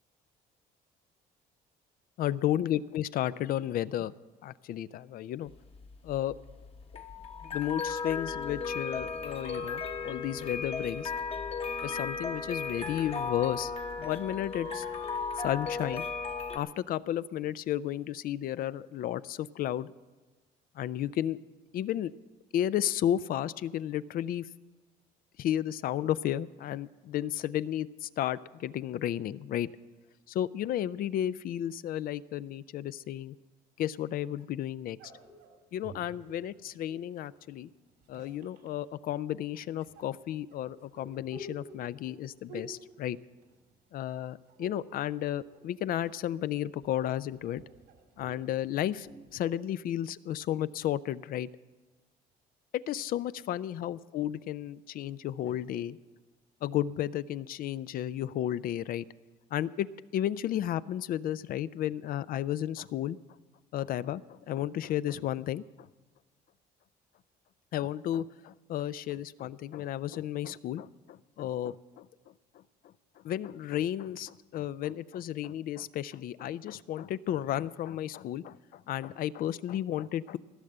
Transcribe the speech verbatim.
Uh, don't get me started on weather, actually, Taiba. You know, uh, the mood swings which, uh, uh, you know, all these weather brings is something which is very worse. One minute it's sunshine. After couple of minutes, you're going to see there are lots of cloud, and you can even air is so fast you can literally f- hear the sound of air, and then suddenly it start getting raining, right? So you know every day feels uh, like uh, nature is saying, guess what I would be doing next. You know and when it's raining, actually, uh, you know uh, a combination of coffee or a combination of Maggie is the best, right? uh, you know and uh, we can add some paneer pakoras into it, and uh, life suddenly feels uh, so much sorted, right? It is so much funny how food can change your whole day. A good weather can change uh, your whole day, right? And it eventually happens with us, right? When uh, I was in school, uh, Taiba, I want to share this one thing. I want to uh, share this one thing. When I was in my school, uh, when rains uh, when it was rainy days especially, I just wanted to run from my school, and I personally wanted to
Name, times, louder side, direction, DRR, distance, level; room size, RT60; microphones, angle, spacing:
voice 1, 2.2-4.1 4.4-5.5 6.0-6.4 6.9-7.0 7.5-11.1 11.8-13.7 14.0-14.8 15.4-16.1 16.5-19.9 20.8-21.4 21.7-22.1 22.5-24.5 25.4-29.7 30.3-33.4 33.8-35.0 35.7-37.7 38.1-43.2 43.9-47.6 48.2-51.5 52.7-56.0 56.6-59.1 59.5-59.9 60.1-63.2 63.7-65.9 67.7-72.1 73.2-80.4, left 11 dB, 60° left, 17 dB, 0.4 m, -33 dB
Symphonion Wiener Blut, 5.5-16.6, left 4 dB, 35° left, 1.0 m, -36 dB
sound 1, 35.0-37.2 37.9-38.7 39.8-43.8 44.1-44.9 45.2-46.1 46.5-49.7, equal, 80° right, 2.8 m, -50 dB
15.5 x 6.7 x 8.6 m, 1.2 s
cardioid pair, 110°, 17 cm